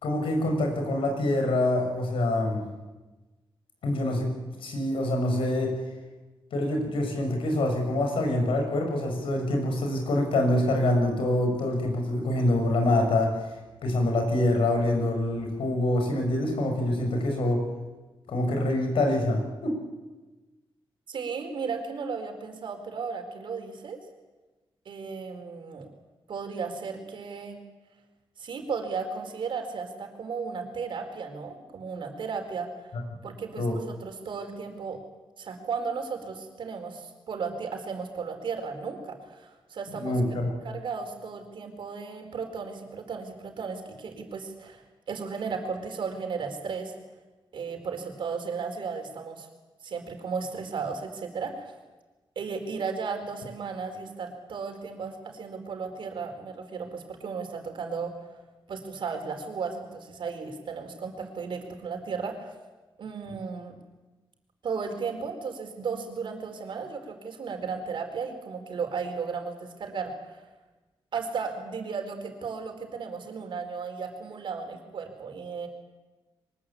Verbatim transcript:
como que en contacto con la tierra, o sea, yo no sé si, o sea, no sé, pero yo, yo siento que eso hace como hasta bien para el cuerpo, o sea, todo el tiempo estás desconectando, descargando, todo, todo el tiempo estás cogiendo la mata, pisando la tierra, oliendo el jugo, si me entiendes, como que yo siento que eso como que revitaliza. Sí, mira que no lo había pensado, pero ahora que lo dices, em, podría ser que sí, podría considerarse hasta como una terapia, ¿no? Como una terapia, porque pues Uf, nosotros todo el tiempo, o sea, cuando nosotros tenemos polo a ti- hacemos polo a tierra, nunca. O sea, estamos nunca. cargados todo el tiempo de protones y protones y protones, que, que- y pues eso genera cortisol, genera estrés, eh, por eso todos en la ciudad estamos siempre como estresados, etcétera. E ir allá dos semanas y estar todo el tiempo ha- haciendo polvo a tierra, me refiero pues porque uno está tocando, pues tú sabes, las uvas, entonces ahí es- tenemos contacto directo con la tierra, mm, todo el tiempo, entonces dos, durante dos semanas yo creo que es una gran terapia y como que lo, ahí logramos descargar hasta, diría yo, que todo lo que tenemos en un año ahí acumulado en el cuerpo.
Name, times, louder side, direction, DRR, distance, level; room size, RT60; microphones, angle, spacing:
voice 1, 0.0-2.6 3.8-4.3 4.6-5.7 6.5-13.3 13.8-17.6 18.3-19.8 33.6-33.7 40.0-40.5, left 1 dB, 90° left, 3 dB, 6.1 m, -25 dB
voice 2, 21.1-24.0 24.8-25.9 26.3-27.6 28.4-32.7 33.2-35.0 35.4-40.2 40.6-44.8 45.1-46.9 47.5-49.5 49.8-51.7 52.4-58.1 58.7-62.5 63.0-63.8 64.6-70.5 71.1-75.7, right 5 dB, 70° right, 5 dB, 4.3 m, -35 dB
23.5 x 20.5 x 8.6 m, 1.2 s
wide cardioid pair, 120°, 9 cm